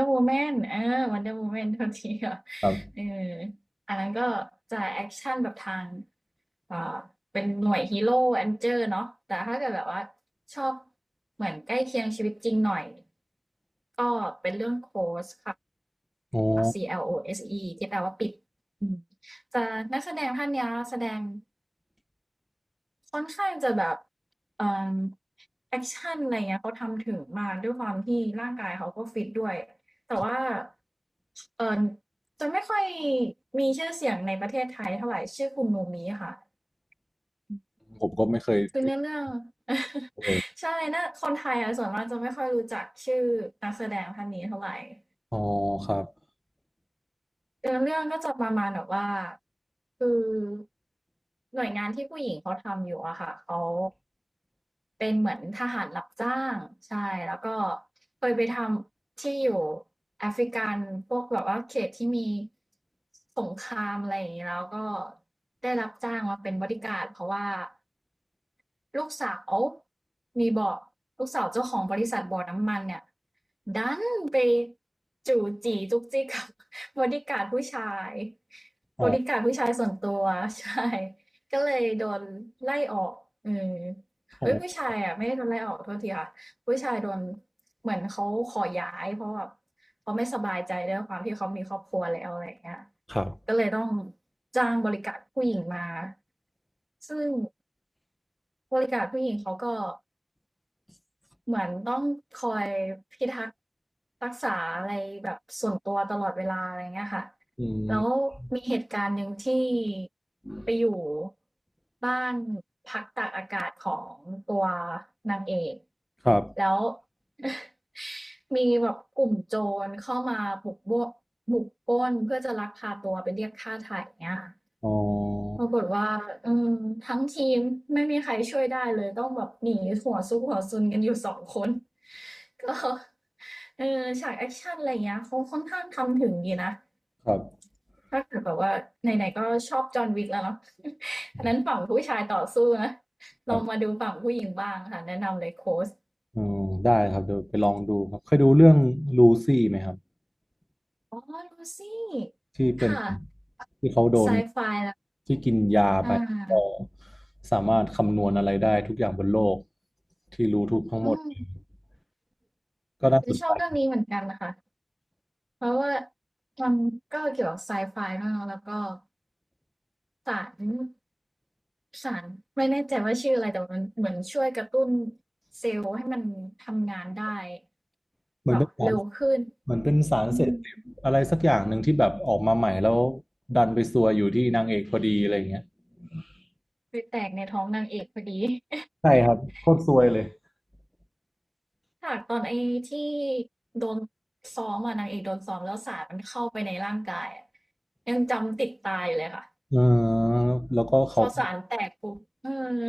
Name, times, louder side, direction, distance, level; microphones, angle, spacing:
voice 1, 0.0-3.6 3.9-6.0 6.7-7.1 7.3-10.1 10.5-10.8 11.4-13.0 14.0-15.5 16.6-18.4 18.8-21.4 23.1-24.0 24.6-25.2 25.7-29.7 30.1-30.7 31.4-32.0 32.4-36.4 37.5-37.6 38.7-45.0 47.6-49.4 50.0-50.7 51.5-53.9 55.0-57.8 58.2-58.9 59.2-59.8 60.2-62.5 63.4-65.2 65.6-67.7 68.9-69.8 70.3-70.9 71.2-73.0 73.7-74.7 75.3-78.7 79.0-81.2 81.5-84.0 84.4-87.4 87.8-89.5 90.1-92.9 93.5-94.1 94.5-96.1 97.1-97.5 98.7-100.0 101.5-103.5 104.2-107.3 107.9-110.1 110.7-111.3 112.0-115.8 116.6-117.0 117.4-117.7 117.9-121.1 121.5-124.5 125.6-131.8 132.1-133.1 133.4-136.8 138.1-145.9 151.1-152.3 152.8-153.2 154.3-154.9 156.0-156.6 161.0-161.3 163.3-164.5 165.6-166.1 166.6-169.0 170.3-170.9 171.9-175.2 175.6-177.6 178.5-179.5 180.3-180.6 186.9-188.9 192.0-193.5 193.7-194.1 194.4-197.4 198.1-199.5 201.2-202.8, right 1 dB, 30° right, 2.5 m, -29 dB
voice 2, 16.3-16.7 38.0-38.7 40.2-40.4 45.3-46.1 79.0-79.2 84.4-84.6 93.1-93.3 107.6-108.0 110.5-110.7 116.2-116.5 124.8-125.6 137.3-137.5 143.5-143.6 146.4-150.0 152.6-153.2 153.8-154.4 155.3-156.2 156.5-156.9 157.5-159.6 160.4-161.2 163.0-163.6 178.5-179.0 179.7-180.7 181.0-183.2 183.5-185.6 186.1-186.2 189.0-190.4 199.7-201.3, equal, 10° left, 0.9 m, -23 dB
wide cardioid pair, 40°, 0 cm